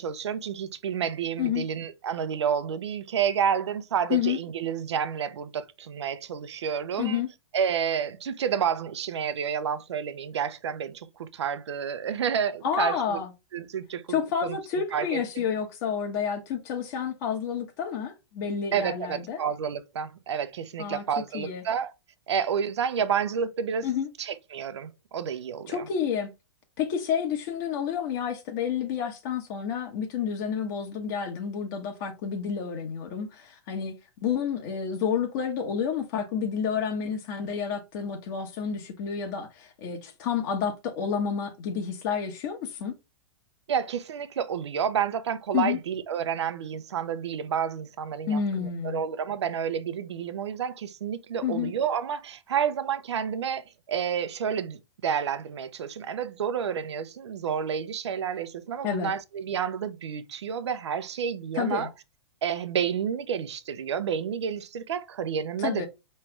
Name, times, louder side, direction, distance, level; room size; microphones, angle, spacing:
voice 1, 0.0-7.2 7.5-13.2 13.5-14.6 14.9-15.4 18.7-21.9 22.3-23.9 24.2-25.8 43.7-61.9 62.4-65.8, right 8 dB, 80° right, 0.8 m, -30 dB
voice 2, 12.6-13.3 14.1-19.4 20.8-21.0 21.3-21.6 23.8-24.1 25.7-26.3 26.8-33.9 34.2-42.9 45.5-45.8 48.3-49.0 51.4-51.7 58.8-59.1 61.5-61.9 65.6-65.9, left 7 dB, 45° left, 1.2 m, -29 dB
4.7 x 3.3 x 3.2 m
hypercardioid pair, 135°, 14 cm